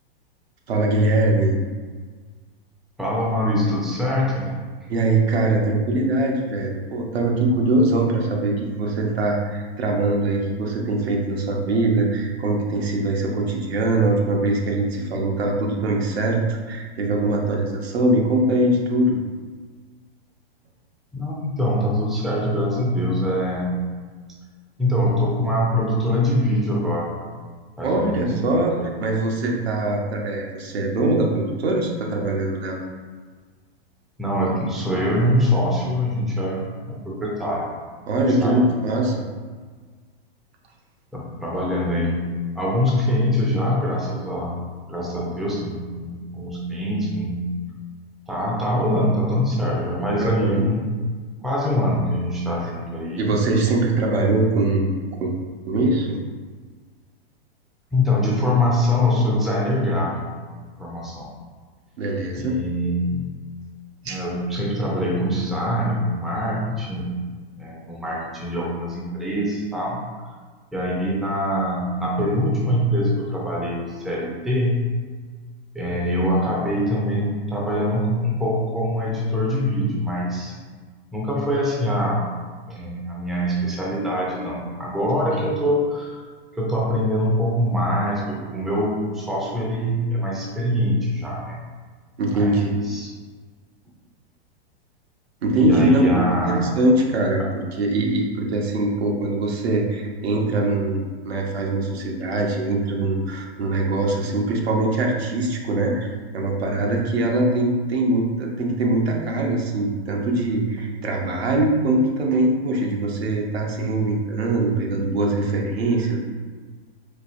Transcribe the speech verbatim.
Fala, Guilherme. Fala, Maurício, tudo certo? E aí, cara, tranquilidade, velho. Pô, tava aqui curiosão pra saber o que que você tá tramando aí, o que que você tem feito na sua vida, como que tem sido aí seu cotidiano. A última vez que a gente se falou tava tudo tão incerto. Teve alguma atualização? Me conta aí de tudo. Não, então, tá tudo certo, graças a Deus. É... Então, eu tô com uma produtora de vídeo agora. Olha Aí, só, mas você tá, tra- é, você é dono da produtora ou você tá trabalhando nela? não, eu- sou eu e um sócio, a gente é, é proprietário. A gente Olha que está muito massa. trabalhando aí. Alguns clientes já, graças a, graças a Deus, tem alguns clientes, tá, tá rolando, tá dando certo. Já faz aí Aham. um, quase um ano que a gente tá junto E aí. você sempre trabalhou com, com, com isso? Então, de formação, eu sou designer gráfico, de formação. Beleza. E eu sempre trabalhei com design, com marketing, né, com marketing de algumas empresas e tal. E aí, na, na penúltima empresa que eu trabalhei, C L T, eh, eu acabei também trabalhando um pouco como editor de vídeo, mas nunca foi assim a, eh, a minha especialidade, não. Agora que eu tô, que eu tô aprendendo um pouco mais, que o meu sócio, ele é mais experiente já, né? Entendi. Mas, e Entendi, não, aí muito a... interessante, cara, porque, e, e- porque assim, pô, quando você entra num, né, faz uma sociedade, entra num, num negócio, assim, principalmente artístico, né, é uma parada que ela tem, tem muita, tem que ter muita carga, assim, tanto de trabalho, quanto também, poxa, de você estar se reinventando, pegando boas referências.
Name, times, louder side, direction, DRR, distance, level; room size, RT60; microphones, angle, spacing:
voice 1, 0.7-1.6 4.9-19.2 27.8-28.7 29.0-32.8 38.1-39.2 50.2-50.6 53.2-55.4 55.7-56.2 62.0-62.6 64.0-64.2 85.3-85.5 92.2-92.7 95.4-116.2, right 2 dB, 85° right, 0 dB, 0.8 m, -22 dB
voice 2, 3.0-4.5 21.1-23.8 24.8-27.1 27.8-28.9 34.2-37.7 38.4-38.7 41.1-42.2 42.5-44.5 44.9-47.4 48.3-50.9 51.4-53.4 57.9-60.2 60.8-61.3 62.4-63.3 64.0-67.1 67.6-70.0 70.7-74.8 75.7-80.6 81.1-82.3 82.7-86.2 86.5-91.6 92.3-93.1 95.6-96.7, left 1 dB, ahead, -4 dB, 0.4 m, -23 dB
4.4 x 2.4 x 2.5 m, 1.5 s
hypercardioid pair, 125°, 31 cm